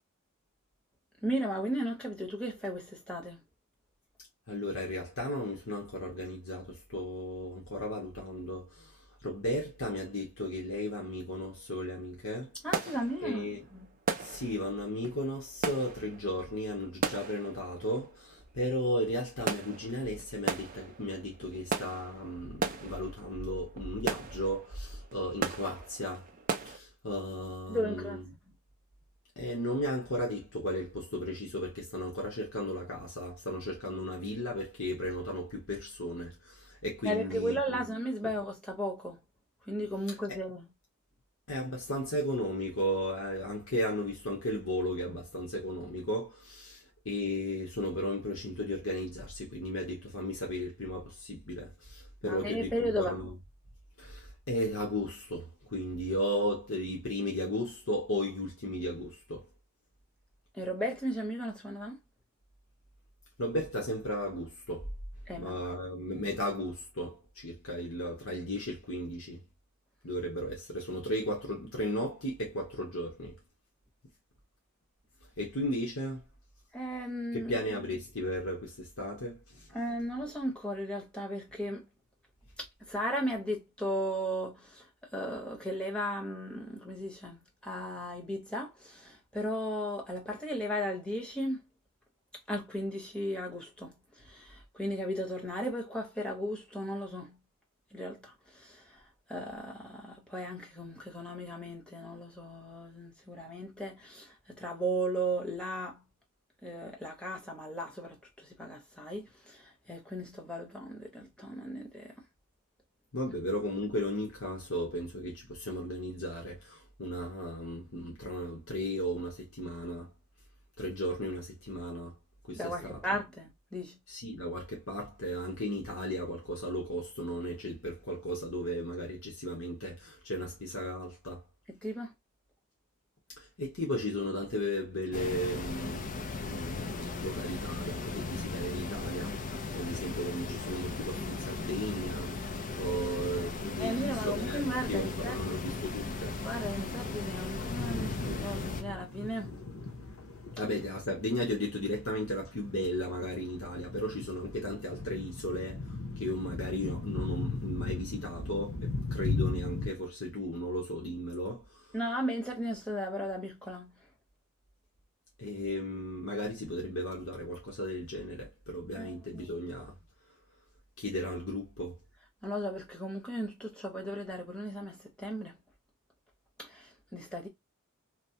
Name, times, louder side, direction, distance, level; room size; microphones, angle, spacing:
voice 1, 1.2-3.4 12.6-13.9 27.7-28.5 37.0-39.2 39.7-40.7 52.2-53.2 60.5-62.0 65.3-65.8 76.7-77.5 79.7-81.9 82.9-91.6 92.5-97.4 97.9-99.0 99.3-106.0 106.6-112.1 122.6-124.0 131.7-132.1 143.8-145.4 146.4-149.6 161.9-164.0 168.9-169.5 172.4-175.6 176.6-177.5, equal, 5° left, 1.0 m, -36 dB
voice 2, 4.5-8.9 9.2-12.5 13.2-13.6 14.2-26.3 26.6-28.2 29.4-37.8 40.3-40.4 41.5-53.3 54.0-59.5 63.4-64.9 65.4-69.4 70.0-73.4 75.4-76.2 77.3-79.7 113.1-120.1 120.8-122.1 122.5-123.0 124.1-131.4 133.4-136.1 136.4-142.3 142.8-144.6 144.9-146.4 150.6-155.9 156.2-161.6 165.4-169.9 171.0-172.0, left 1 dB, 70° left, 1.1 m, -35 dB
sound 1, 11.7-11.9 12.2-26.8, right 4 dB, 40° right, 0.4 m, -38 dB
sound 2, 135.1-148.8, left 3 dB, 40° left, 0.4 m, -37 dB
sound 3, 147.5-159.9, left 3 dB, 85° left, 0.8 m, -37 dB
3.1 x 2.1 x 2.7 m
head